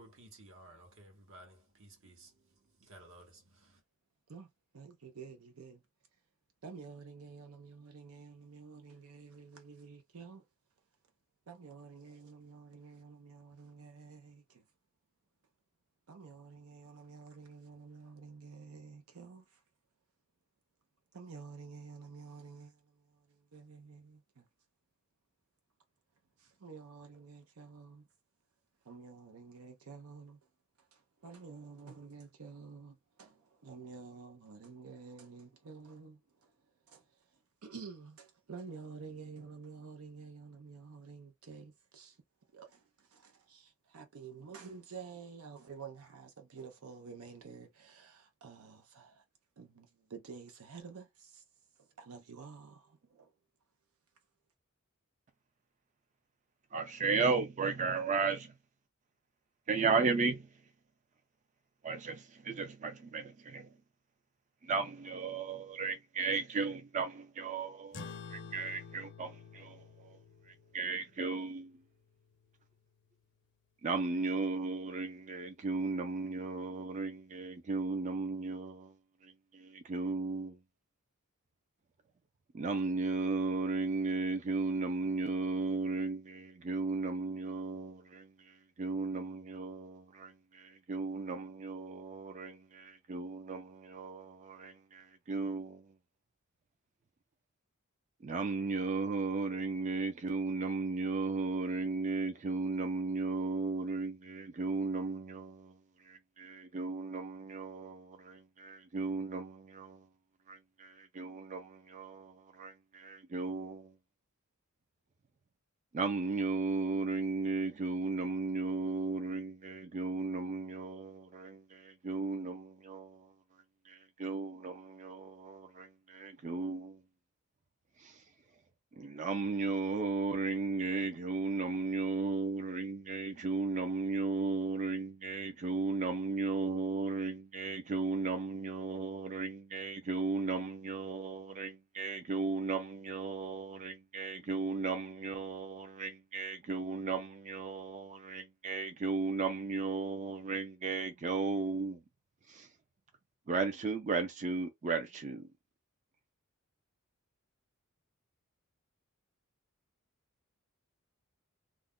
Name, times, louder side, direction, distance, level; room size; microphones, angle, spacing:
voice 1, 0.0-3.8, right 1 dB, 65° right, 1.0 m, -56 dB
voice 2, 4.3-5.8 6.6-10.5 11.5-14.6 16.1-19.6 21.1-24.5 26.4-28.1 28.8-30.4 30.8-42.2 42.5-49.2 49.6-51.4 51.8-53.3, right 5 dB, 80° right, 0.6 m, -50 dB
voice 3, 56.7-58.5 59.7-60.5 61.8-63.7 64.6-70.2 70.5-71.8 73.8-78.9 79.2-80.6 82.5-95.9 98.2-105.8 106.0-110.1 110.5-113.9 115.9-123.3 123.8-127.0 128.0-128.2 128.9-152.0 152.5-152.7 153.5-155.5, right 4 dB, 35° right, 0.4 m, -35 dB
sound 1, 67.9-72.8, left 5 dB, 55° left, 0.6 m, -51 dB
2.4 x 2.1 x 3.6 m
head